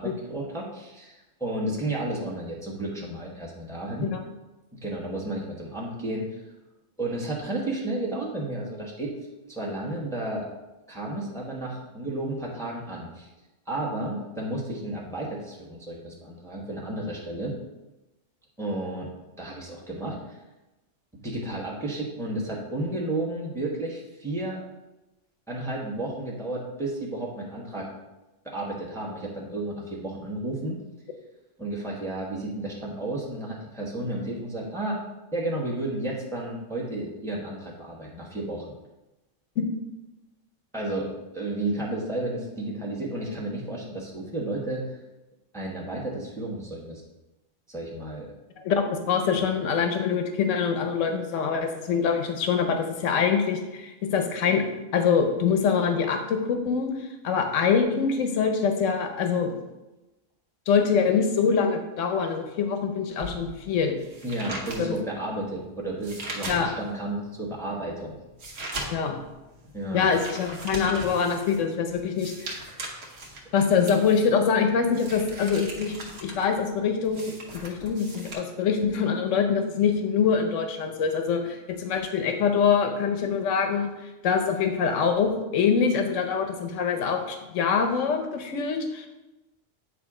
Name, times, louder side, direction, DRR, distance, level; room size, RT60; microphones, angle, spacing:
voice 1, 0.0-4.1 4.7-6.4 7.0-9.1 9.5-10.5 10.9-13.3 13.7-17.6 18.6-20.4 21.2-24.6 25.5-27.9 28.4-30.8 31.6-35.0 35.3-38.7 40.7-45.0 45.5-47.0 47.7-48.3 49.3-49.4 64.2-68.1 69.7-70.1, right 1 dB, 5° left, -3 dB, 1.0 m, -32 dB
voice 2, 48.6-54.6 54.9-56.9 57.2-59.5 60.7-63.9 64.8-65.0 66.5-66.7 68.9-69.2 69.9-72.5 73.5-75.9 76.2-89.1, left 6 dB, 85° left, 5 dB, 1.1 m, -24 dB
sound 1, 63.2-67.0 67.5-78.3, right 1 dB, 80° right, 1.6 m, -39 dB
8.5 x 3.3 x 4.8 m, 1.0 s
omnidirectional pair, 1.3 m